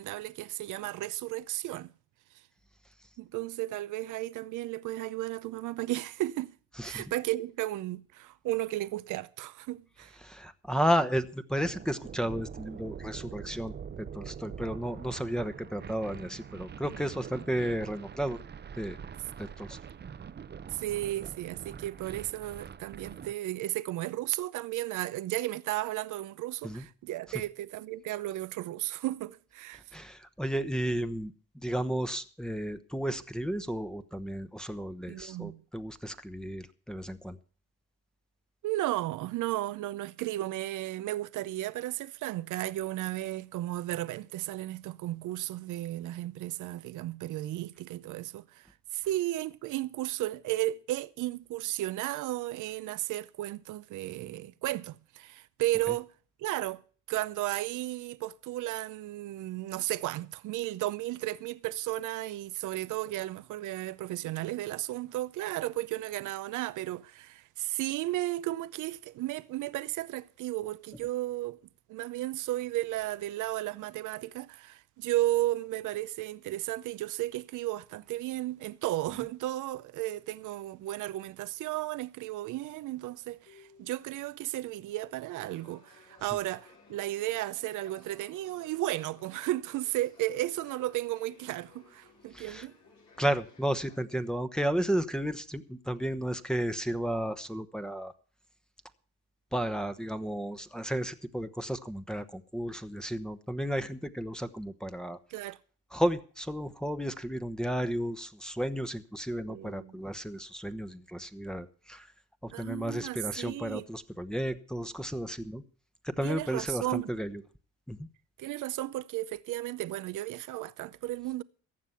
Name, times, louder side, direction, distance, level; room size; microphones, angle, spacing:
voice 1, 0.0-1.9 3.2-6.5 6.8-10.2 20.7-29.8 35.1-35.6 38.6-56.1 56.4-56.8 57.1-71.6 71.9-92.7 105.3-105.6 109.5-110.0 112.5-113.9 116.2-117.1 118.4-121.4, right 16 dB, 80° right, 0.7 m, -34 dB
voice 2, 10.2-13.7 14.1-18.4 18.8-19.0 19.4-19.8 26.6-26.8 29.9-31.3 31.6-37.4 92.3-92.6 93.2-98.1 99.5-105.2 105.9-112.1 112.4-115.6 116.0-117.4 117.9-118.1, equal, ahead, 1.0 m, -33 dB
sound 1, 11.6-23.3, right 7 dB, 35° right, 0.7 m, -44 dB
sound 2, 82.4-94.0, left 4 dB, 70° left, 6.6 m, -60 dB
15.0 x 9.6 x 5.7 m
cardioid pair, 90°, 30 cm